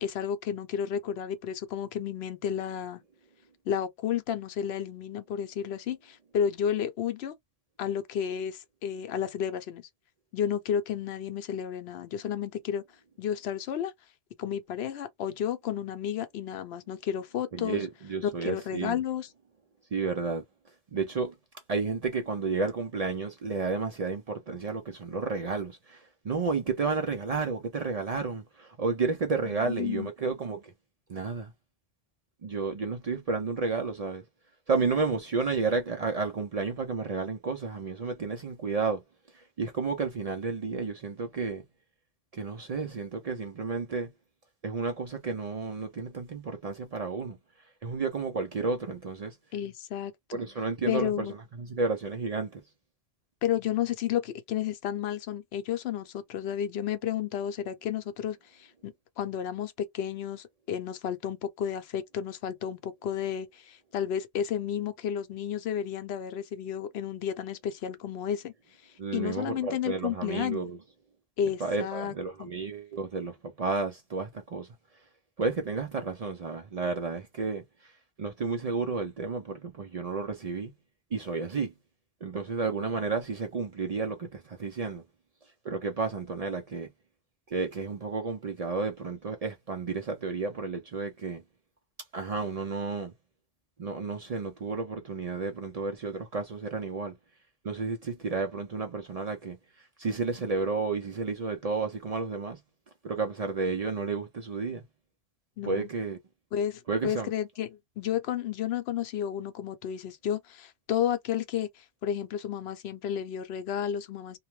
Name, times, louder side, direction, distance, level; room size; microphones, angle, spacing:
voice 1, 0.0-3.0 3.7-7.3 7.8-9.9 10.3-12.8 13.2-13.9 14.4-17.8 18.2-19.3 29.5-30.1 49.5-50.4 50.9-51.3 53.4-68.5 69.1-70.7 71.4-72.5 105.6-105.9 106.5-114.4, left 9 dB, 75° left, 0.8 m, -32 dB
voice 2, 17.5-19.0 19.9-20.4 20.9-21.3 21.7-30.7 31.1-31.5 32.4-34.2 34.7-39.0 39.3-41.6 42.3-44.1 44.6-47.4 47.8-49.3 50.3-52.6 69.0-70.8 71.6-74.7 75.4-77.6 78.2-80.7 81.1-81.7 82.2-85.0 85.6-86.9 87.5-91.4 92.1-93.1 93.8-97.2 97.6-99.6 100.0-102.6 103.0-104.8 105.6-106.2 106.9-107.3, right 4 dB, 50° right, 0.4 m, -31 dB
2.3 x 2.1 x 3.0 m
omnidirectional pair, 1.1 m